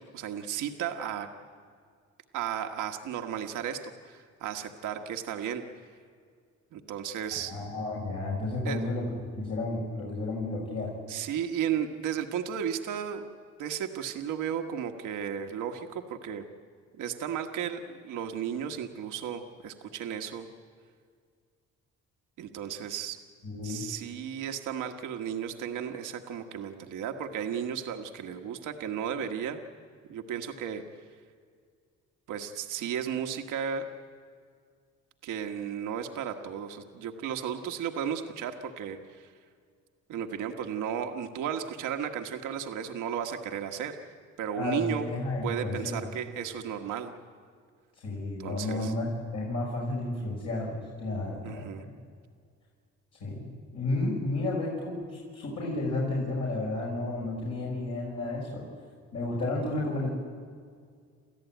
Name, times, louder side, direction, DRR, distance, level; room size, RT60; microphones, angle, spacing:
voice 1, 0.1-1.3 2.3-5.6 6.7-7.5 8.6-8.8 11.1-13.3 13.6-16.4 16.9-20.5 22.4-23.2 23.6-29.6 30.1-30.8 32.3-33.9 35.2-39.3 40.1-44.1 44.4-45.1 45.4-47.1 48.4-48.9 51.4-51.8, right 8 dB, 90° right, 4 dB, 1.4 m, -34 dB
voice 2, 7.4-9.1 9.4-10.9 23.4-23.8 44.6-46.1 48.0-51.7 53.2-58.6 59.1-60.1, left 2 dB, 65° left, -5 dB, 5.9 m, -32 dB
28.5 x 14.0 x 9.2 m, 2.1 s
cardioid pair, 90°, 30 cm